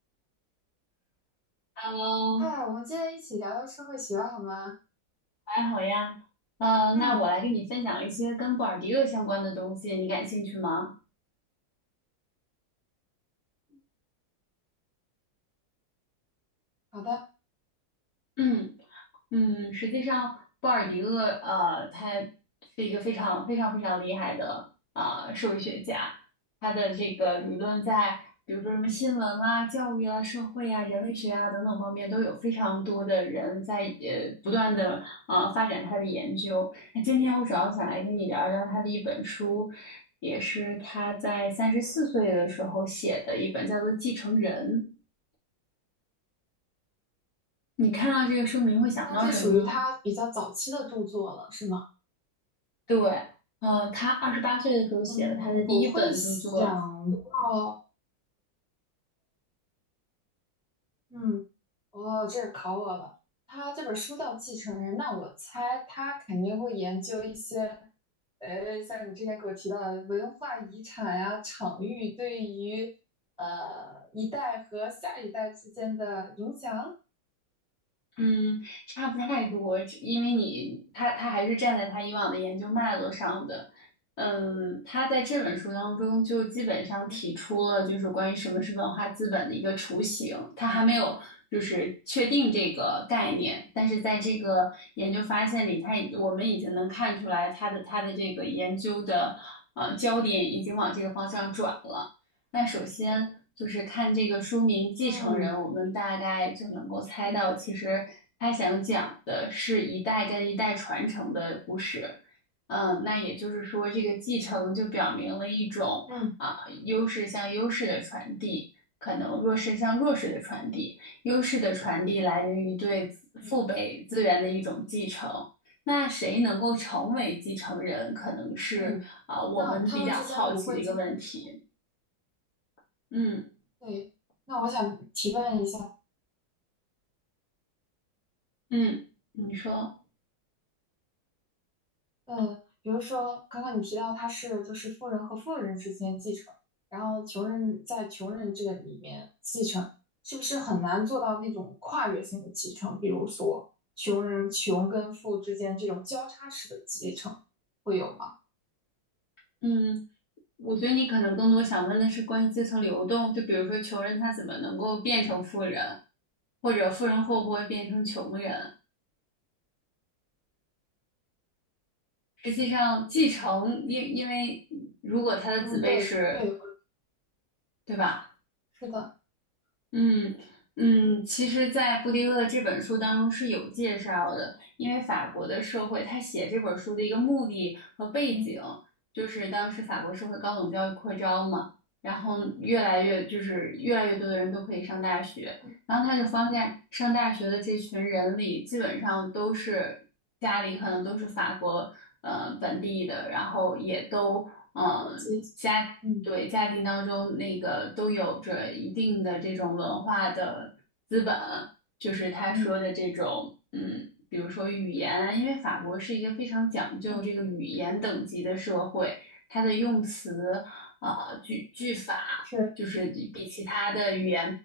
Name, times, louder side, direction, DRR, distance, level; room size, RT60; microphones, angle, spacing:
voice 1, 1.8-2.5 5.5-6.2 6.6-10.9 18.4-19.0 19.3-22.3 22.8-24.6 24.9-26.2 26.6-44.9 47.8-49.7 52.9-53.3 53.6-56.7 78.2-83.9 84.2-102.0 102.5-112.2 112.7-118.6 119.0-123.1 123.4-125.4 125.9-131.6 133.1-133.5 138.7-139.0 139.3-139.9 159.6-160.0 160.6-166.0 166.6-168.7 172.4-176.4 177.9-178.3 179.9-180.4 180.8-188.8 189.1-191.7 192.0-195.6 195.9-200.0 200.4-205.3 205.6-206.0 206.3-210.7 211.1-211.6 212.0-222.4 222.8-224.5, equal, 55° left, -6 dB, 1.5 m, -29 dB
voice 2, 2.4-4.7 6.9-7.2 16.9-17.2 49.0-51.8 55.1-56.2 56.6-57.7 61.1-61.4 61.9-63.1 63.5-67.8 68.4-72.9 73.4-76.9 87.0-87.2 105.0-105.5 107.2-107.4 116.1-116.3 123.4-123.5 128.7-129.0 129.6-130.8 133.8-134.1 134.5-135.9 139.7-139.8 142.3-142.6 142.8-146.4 146.9-149.9 150.2-153.6 154.0-157.3 157.9-158.3 175.6-176.1 176.3-176.7 178.8-179.1 188.3-188.5 205.3-205.4 206.0-206.2 212.5-212.7 217.1-217.2 222.5-222.7, left 3 dB, 5° right, -5 dB, 1.9 m, -32 dB
3.8 x 3.0 x 2.6 m, 0.28 s
omnidirectional pair, 2.2 m